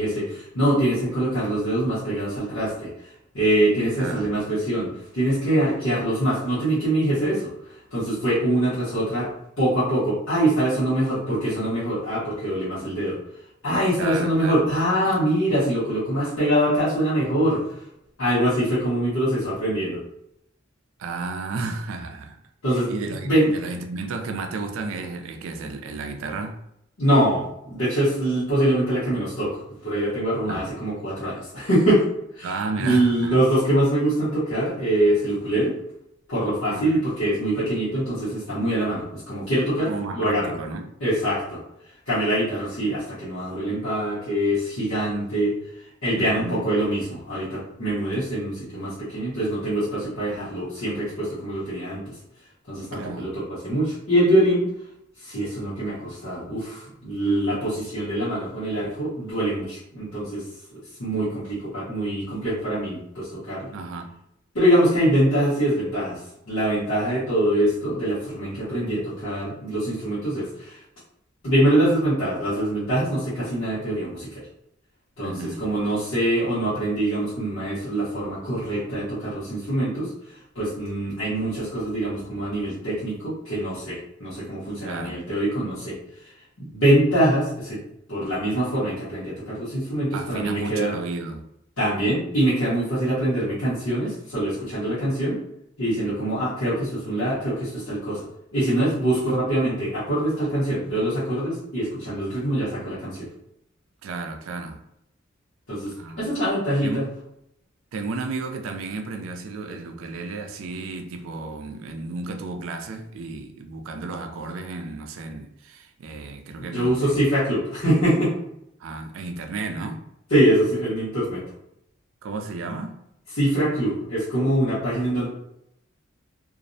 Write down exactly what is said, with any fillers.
Ese. No, tienes que colocar los dedos más pegados al traste. Eh, tienes que hacerle más presión. Tienes que arquearlos más. No tenía que me dijese eso. Entonces fue una tras otra, poco a poco. Ay, estaba sonando mejor. ¿Por qué sonó mejor? Ah, porque doble más el dedo. Ay, estaba sonando mejor. Ah, mira, si lo coloco más pegado acá suena mejor. Algo así fue como mi proceso aprendiendo. Ah. Entonces, ¿y de los, de los instrumentos que más te gustan es, es, es el, el, la guitarra? No, de hecho es posiblemente la que menos toco. Por ahí ya tengo arrumada hace como cuatro años. Ah, mira. Los dos que más me gustan tocar es el ukulele, por lo fácil, porque es muy pequeñito, entonces está muy a la mano. Es como quiero tocar, como lo agarro. ¿No? Exacto. Cambio la guitarra, sí, hasta que no abro el empaque, es gigante. El piano un poco de lo mismo. Ahorita me mudé en un sitio más pequeño, entonces no tengo espacio para dejarlo siempre expuesto como lo tenía antes. Entonces tampoco lo toco hace mucho. Y el violín, sí es uno que me ha costado. Uf, la posición de la mano con el arco duele mucho. Entonces es muy complicado, muy complejo para mí pues tocarlo. Ajá. Pero digamos que hay ventajas y desventajas. La ventaja de todo esto, de la forma en que aprendí a tocar los instrumentos es, primero las desventajas. Las desventajas no sé casi nada de teoría musical. Entonces, como no sé o no aprendí, digamos, con un maestro la forma correcta de tocar los instrumentos, pues mmm, hay muchas cosas, digamos, como a nivel técnico que no sé. No sé cómo funciona a nivel teórico, no sé. Ventajas, es decir, por la misma forma en que aprendí a tocar los instrumentos, también me queda, el oído. También, y me queda muy fácil aprenderme canciones, solo escuchando la canción y diciendo como, ah, creo que esto es un la, creo que esto es tal cosa. Y si no es, busco rápidamente acordes tal canción, veo los acordes y escuchando el ritmo ya saco la canción. Claro, claro. Entonces, esa es la ventajita. Tengo un amigo que también aprendió así el ukelele, así, tipo, nunca tuvo clases y buscando los acordes en, no sé, en, eh, creo que... Yo uso Cifra Club. Ah, en internet, ¿no? Sí, eso sí, en internet. ¿Cómo se llama? Cifra Club, es como una página en donde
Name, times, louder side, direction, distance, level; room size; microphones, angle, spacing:
voice 1, 0.0-2.9 3.3-7.5 7.9-9.3 9.6-13.2 13.6-17.6 18.2-20.0 22.6-22.9 23.2-23.5 27.0-32.0 32.3-32.5 32.8-35.7 36.3-40.5 41.0-41.6 42.1-45.5 46.0-52.1 52.7-54.7 55.2-60.4 61.0-63.7 64.5-70.8 71.4-74.3 75.2-80.1 80.5-86.0 86.6-87.8 88.1-90.9 91.8-95.4 95.8-98.2 98.5-103.3 105.7-107.0 116.6-118.3 120.3-121.4 123.3-125.3, right 1 dB, 75° left, 0.9 m, -24 dB
voice 2, 4.0-4.3 13.9-14.6 15.0-15.2 21.0-22.4 22.7-26.6 30.5-30.7 32.4-33.4 36.7-37.1 39.8-40.9 46.2-46.7 52.9-53.3 63.7-64.1 75.2-75.6 84.8-85.2 90.1-91.5 104.0-104.8 106.0-106.4 106.8-107.1 107.9-117.3 118.8-120.0 122.2-123.0, right 3 dB, 85° right, 0.4 m, -33 dB
2.5 x 2.0 x 2.6 m
head